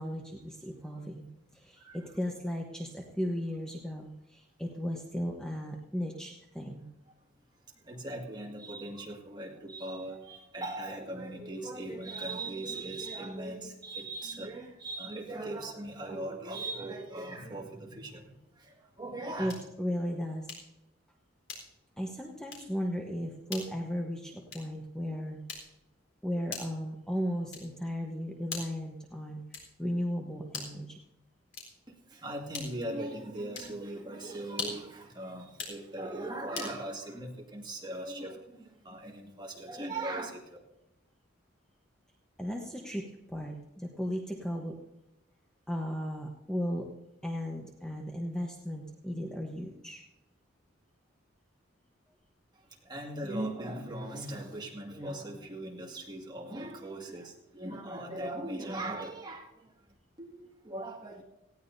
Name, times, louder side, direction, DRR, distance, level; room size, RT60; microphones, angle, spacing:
voice 1, 0.0-6.9 19.4-20.5 22.0-25.4 26.2-31.0 42.4-44.8 45.7-46.9 47.2-50.0, equal, 5° left, 0 dB, 1.1 m, -36 dB
voice 2, 1.8-2.1 7.7-19.6 31.9-40.6 52.5-61.2, right 2 dB, 20° right, 0 dB, 2.0 m, -39 dB
sound 1, 19.5-19.8 20.5-20.8 21.5-21.9 22.5-22.8 23.5-23.8 24.5-24.8 25.5-25.9 26.5-26.9 27.5-27.9 28.5-28.9 29.5-29.9 30.5-30.9 31.5-31.9 32.5-32.9 33.5-33.8 34.5-34.9 35.5-35.8 36.5-36.8, left 4 dB, 80° left, 4.1 m, -42 dB
18.5 x 16.0 x 2.7 m, 0.92 s
head